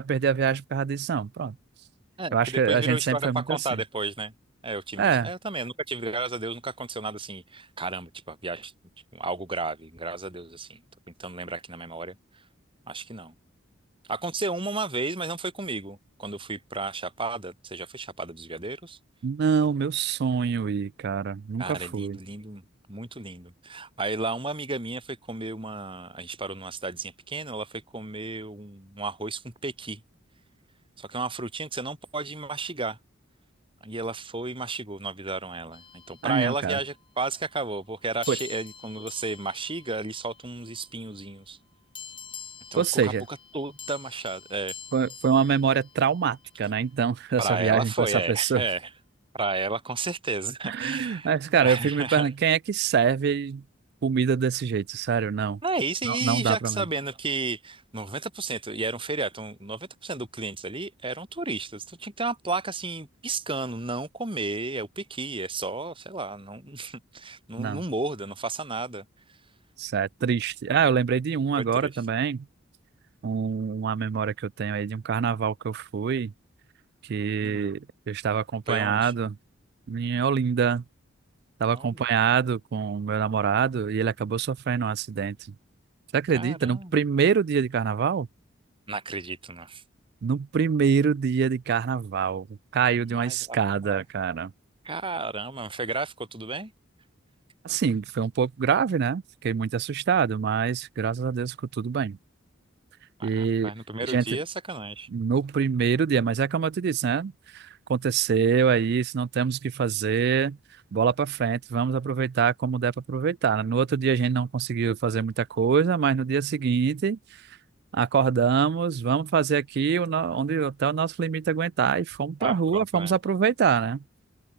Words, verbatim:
perder a viagem por causa disso, não. Pronto. É, Eu que acho que depois a virou gente sempre história foi pra muito contar assim. depois, né? É, eu tive. É, É, eu também, eu nunca tive, graças a Deus, nunca aconteceu nada assim. Caramba, tipo, a viagem, tipo, algo grave, graças a Deus, assim. Tô tentando lembrar aqui na memória. Acho que não. Aconteceu uma uma vez, mas não foi comigo. Quando eu fui pra Chapada, você já foi Chapada dos Veadeiros? não, meu sonho ir, cara. Nunca Cara, é lindo, fui. lindo, muito lindo. Aí lá uma amiga minha foi comer uma. A gente parou numa cidadezinha pequena, ela foi comer um, um arroz com pequi. Só que é uma frutinha que você não pode mastigar. Aí ela foi e mastigou, não avisaram ela. Então, Ah, pra não, ela, a cara. viagem quase que acabou, porque era Foi. che... ele- quando você mastiga, ele solta uns espinhozinhos. Então Ou ela ficou com a seja, boca toda machada. É, foi, foi uma memória traumática, né? Então, essa pra ela viagem com foi, essa é, pessoa. é. Pra ela, com certeza. Mas, cara, eu fico me perguntando, quem é que serve comida desse jeito? Sério, não. Não é isso, Não, não e dá já que pra mim. sabendo que noventa por cento, e era um feriado, então noventa por cento dos clientes ali eram turistas. Então tinha que ter uma placa assim, piscando, não comer, é o piqui, é só, sei lá, não, não, não Não. morda, não faça nada. Isso é triste. Ah, eu lembrei de um Foi agora triste. também. Um- uma memória que eu tenho aí de um carnaval que eu fui, Hum, que eu estava foi onde? acompanhado em Olinda. Estava Olha, acompanhado com o meu namorado e ele acabou sofrendo um acidente. Você acredita? No caramba. primeiro dia de carnaval? Não acredito, não. No primeiro dia de carnaval. Caiu de uma Mas, escada, rapaz, cara. caramba, foi grave, ficou tudo bem? Assim, foi um pouco grave, né? Fiquei muito assustado, mas graças a Deus ficou tudo bem. Ah, E, rapaz, no primeiro gente, dia é sacanagem. no primeiro dia, mas é como eu te disse, né? Aconteceu aí, se não temos o que fazer, bola para frente, vamos aproveitar como der para aproveitar. No outro dia a gente não conseguiu fazer muita coisa, mas no dia seguinte acordamos, vamos fazer aqui o no- onde até o nosso limite aguentar e fomos para a Ah, rua, pronto, fomos é. aproveitar, né?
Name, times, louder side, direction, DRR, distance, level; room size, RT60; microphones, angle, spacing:
voice 1, 0.0-1.6 2.3-3.6 5.0-5.3 19.2-22.2 36.2-36.8 38.3-38.4 42.8-43.2 44.9-48.6 50.6-53.6 54.0-55.6 56.0-56.9 67.6-67.8 69.8-72.5 73.2-76.3 77.1-79.3 79.9-80.8 81.6-85.4 86.1-88.3 90.2-92.5 92.7-94.5 97.6-102.2 103.2-103.7 104.0-104.2 105.1-110.6 110.9-117.2 117.9-124.0, right 6 dB, 55° right, 0.3 m, -25 dB
voice 2, 2.2-4.3 4.6-8.7 9.1-10.8 11.2-12.2 12.9-13.3 14.1-19.0 21.6-22.6 22.9-30.0 31.0-33.0 33.8-41.6 42.7-44.7 47.4-48.8 49.3-51.3 51.6-52.3 55.6-69.1 71.6-71.9 77.4-77.7 78.7-79.1 81.7-82.0 86.3-86.9 88.9-89.8 93.1-93.6 93.8-94.0 94.8-96.7 103.2-105.1 122.4-123.1, right 3 dB, 25° right, 4.3 m, -33 dB
sound 1, 35.7-36.9 38.2-40.9 41.9-46.5, left 7 dB, 25° left, 4.8 m, -46 dB
open air
head